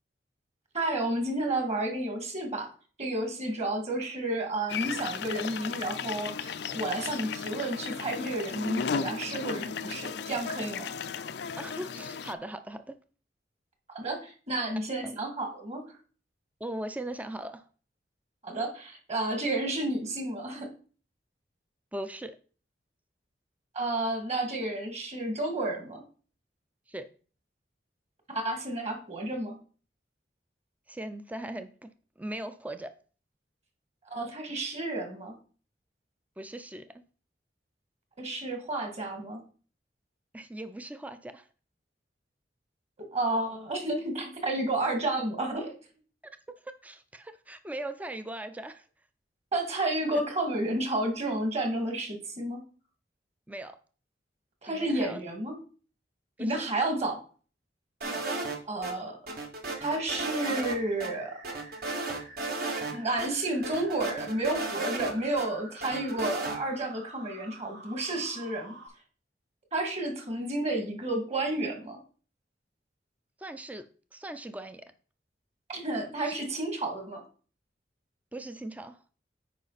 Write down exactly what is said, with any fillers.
嗨，我们今天来玩儿一个游戏吧。这个游戏主要就是，呃，你想一个人名，然后我来向你提问，去猜出这个人名的解答是或者是不是，这样可以吗？好的，好的，好的。好的，那你现在想好了吗？我我现在想好了。好的，呃，这个人是女性吗？不是。呃，那这个人是中国人吗？是。他现在还活着吗？现在不没有活着。呃，他是诗人吗？不是诗人。他是画家吗？也不是画家。呃，他参与过二战吗？没有参与过二战。他参与过抗美援朝这种战争的时期吗？没有。比他是那个还要早。演员吗？比那还不是。要早。呃，他是男性中国人，没有活着，没有参与过二战和抗美援朝，不是诗人。他是曾经的一个官员吗？算是算是官员。他是清朝的吗？不是清朝。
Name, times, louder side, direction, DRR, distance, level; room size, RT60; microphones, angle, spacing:
voice 1, 0.7-2.7 3.0-10.9 13.9-15.8 18.4-20.7 23.7-26.0 28.3-29.6 34.1-35.3 38.2-39.4 43.1-45.8 49.5-52.6 54.6-55.6 56.4-57.2 58.7-59.2 59.8-61.6 62.9-68.7 69.7-72.0 75.7-77.2, right 2 dB, 40° right, 4 dB, 2.1 m, -31 dB
sound 1, 4.7-12.3, left 6 dB, 70° left, 0.4 m, -35 dB
voice 2, 11.6-13.0 15.0-15.1 16.6-17.7 21.9-22.4 26.9-27.1 30.9-32.9 36.4-36.9 40.3-41.5 46.5-48.9 50.1-50.2 53.5-53.8 54.7-55.2 56.4-56.6 58.1-58.3 73.4-73.9 74.1-74.8 76.2-76.3 78.3-79.0, right 1 dB, 10° right, 9 dB, 0.4 m, -39 dB
sound 2, 58.0-58.9 59.3-60.8 61.0-61.1 61.4-62.9 63.2-63.3 63.6-65.5 65.8-66.6, right 3 dB, 60° right, 1.7 m, -34 dB
sound 3, 59.7-68.9, right 2 dB, 85° right, 4.0 m, -49 dB
9.3 x 4.9 x 4.0 m, 0.39 s
head